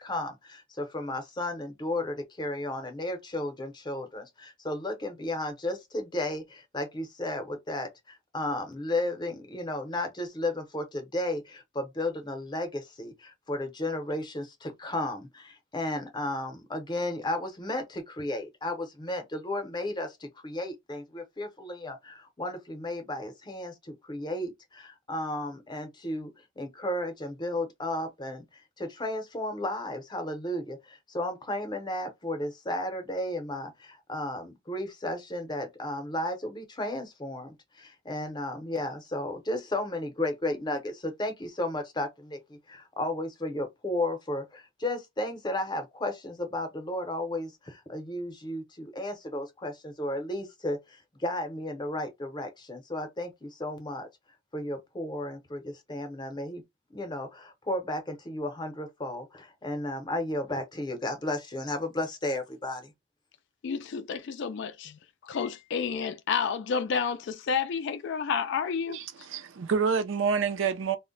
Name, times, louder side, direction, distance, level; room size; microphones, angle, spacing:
voice 1, 0.0-54.1 54.5-56.6 56.9-62.9, left 1 dB, 20° left, 0.7 m, -34 dB
voice 2, 63.6-69.0, left 6 dB, 60° left, 0.3 m, -30 dB
voice 3, 68.9-71.0, right 6 dB, 65° right, 0.4 m, -28 dB
2.1 x 2.1 x 3.7 m
head